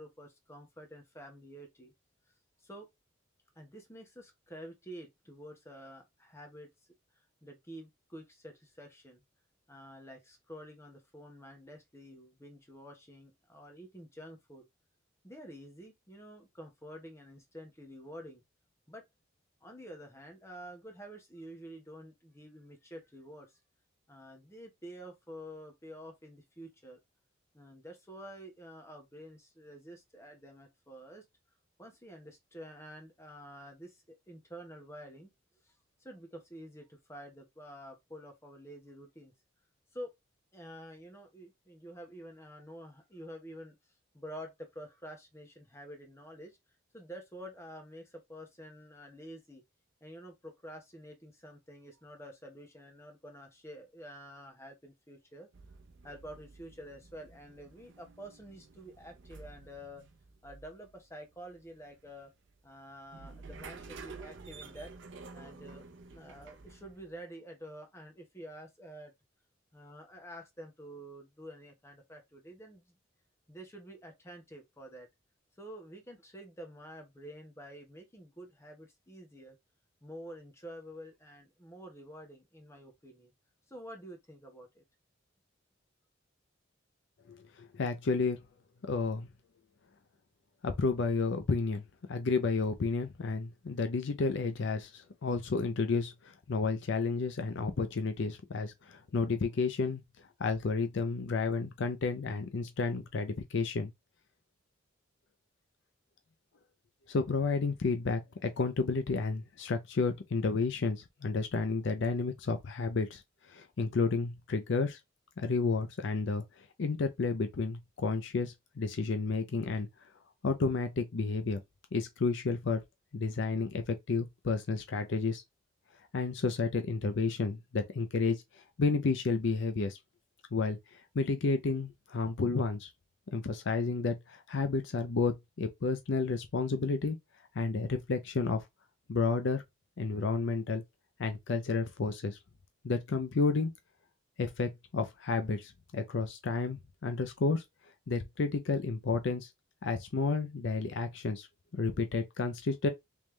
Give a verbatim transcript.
offers comfort and familiarity. So, and this makes us gravitate towards uh, habits that give quick satisfaction, uh, like scrolling on the phone mindlessly, binge watching, or eating junk food. They are easy, you know, comforting and instantly rewarding. But on the other hand, uh, good habits usually don't give immediate rewards. Uh, they pay off, uh, pay off in the future. And that's why uh, our brains resist at them at first. Once we understand uh, this internal wiring, so it becomes easier to fight the uh, pull of our lazy routines. So uh, you know you, you have even uh, know you have even brought the procrastination habit in knowledge. So that's what uh, makes a person uh, lazy. And you know procrastinating something is not a solution and not gonna share, uh, help in future help out in future as well. And uh, we a person needs to be active and uh, uh, develop a psychology like uh, uh, the mind should be active in that. And uh, uh, it should be ready at uh, and if we ask at uh, ask them to do any kind of activity, then they should be attentive for that. So we can trick the my brain by making good habits easier, more enjoyable, and more rewarding, in my opinion. So what do you think about it? Actually, uh, approve by your opinion, agree by your opinion, and the digital age has also introduced novel challenges and opportunities as notification, algorithm driven content, and instant gratification. So, providing feedback, accountability, and structured innovations, understanding the dynamics of habits, including triggers, rewards, and the interplay between conscious decision making and automatic behavior, is crucial for designing effective personal strategies and societal intervention that encourage beneficial behaviors while mitigating harmful ones, emphasizing that habits are both a personal responsibility and a reflection of broader environmental and cultural forces. That computing effect of habits across time underscores their critical importance as small daily actions repeated consistent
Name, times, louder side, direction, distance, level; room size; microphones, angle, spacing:
voice 1, 0.0-1.9 2.6-2.9 3.5-6.7 7.4-9.2 9.7-14.6 15.2-18.4 18.9-19.0 19.6-23.6 24.1-27.0 27.5-31.2 31.8-35.3 35.6-35.7 36.0-39.3 39.9-40.1 40.5-43.8 44.1-46.6 46.9-49.6 50.0-55.5 56.0-60.0 60.4-62.3 62.6-64.9 65.3-69.1 69.7-73.0 73.5-75.1 75.6-79.6 80.0-83.3 83.7-84.8, equal, 15° left, 1.0 m, -49 dB
sound 1, 55.5-67.2, right 4 dB, 65° right, 0.7 m, -51 dB
voice 2, 87.3-88.4 88.9-89.3 90.6-91.8 92.1-100.0 100.4-103.9 107.1-113.2 113.5-115.0 115.4-116.4 116.8-119.9 120.4-121.6 121.9-122.8 123.1-125.4 126.1-128.4 128.8-130.0 130.5-132.9 133.3-137.2 137.6-138.6 139.1-139.6 140.0-140.8 141.2-142.4 142.8-143.7 144.4-147.6 148.1-149.5 149.8-151.5 151.7-152.9, left 4 dB, 65° left, 0.5 m, -31 dB
3.5 x 3.2 x 3.1 m
head